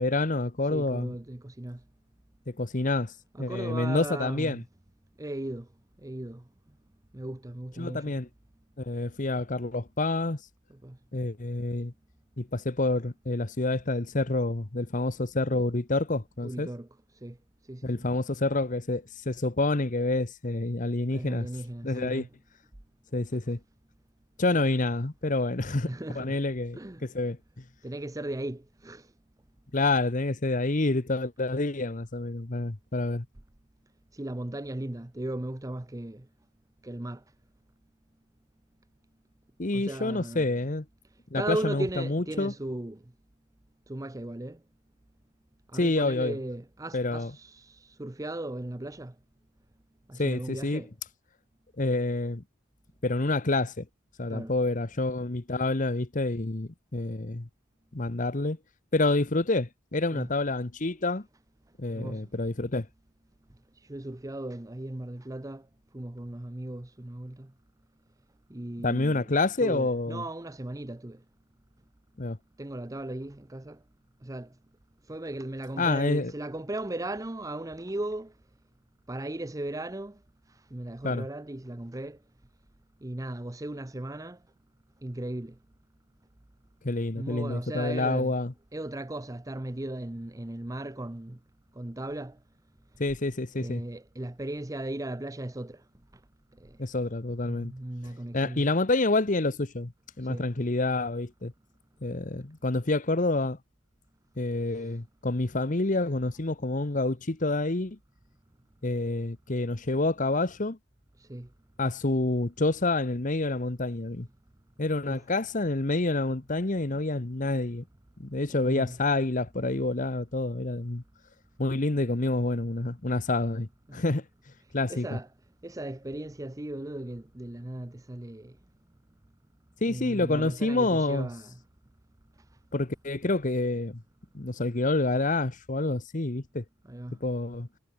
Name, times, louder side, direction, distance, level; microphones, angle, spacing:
voice 1, 0.0-1.1 2.5-3.1 3.4-4.6 7.8-8.3 8.8-10.4 11.1-11.9 12.4-16.7 17.8-21.5 21.8-22.3 23.1-23.6 24.4-27.6 29.7-33.3 39.6-40.8 41.3-42.5 45.7-46.4 46.9-47.3 50.2-50.8 51.8-52.4 53.0-53.9 54.2-57.5 57.9-58.6 58.9-61.3 61.8-62.9 68.8-70.2 72.2-72.4 75.8-76.3 81.0-81.3 86.8-88.5 93.0-93.8 96.8-97.7 98.3-99.9 100.2-101.5 102.0-103.6 104.4-108.0 108.8-110.8 111.8-114.3 114.8-117.8 118.2-121.0 121.6-124.2 124.7-125.1 129.8-131.3 132.7-134.0 134.3-136.6 137.2-137.7, left 2 dB, 40° left, 1.1 m, -28 dB
voice 2, 0.7-1.8 3.3-4.6 5.2-5.7 6.0-6.4 7.1-8.2 10.7-11.0 16.4-16.9 17.2-17.4 17.7-18.0 21.1-22.3 25.9-26.4 26.7-27.0 27.8-29.1 34.1-36.3 36.8-37.2 39.7-40.4 41.3-43.0 43.9-44.6 45.7-49.1 50.1-50.9 54.3-54.5 60.1-60.3 61.9-62.2 63.9-65.7 65.9-67.5 68.5-69.3 69.6-71.2 72.6-73.8 74.2-74.5 75.1-78.3 79.1-80.2 80.7-82.2 83.0-84.4 85.0-85.6 87.1-88.3 88.7-91.4 91.7-92.4 93.6-95.8 96.6-96.8 97.4-98.7 100.3-100.5 104.8-104.9 111.2-111.5 115.0-115.2 118.5-119.0 123.9-124.0 124.9-125.3 125.6-128.6 129.9-131.6 136.8-137.2, right 1 dB, 15° right, 0.7 m, -37 dB
head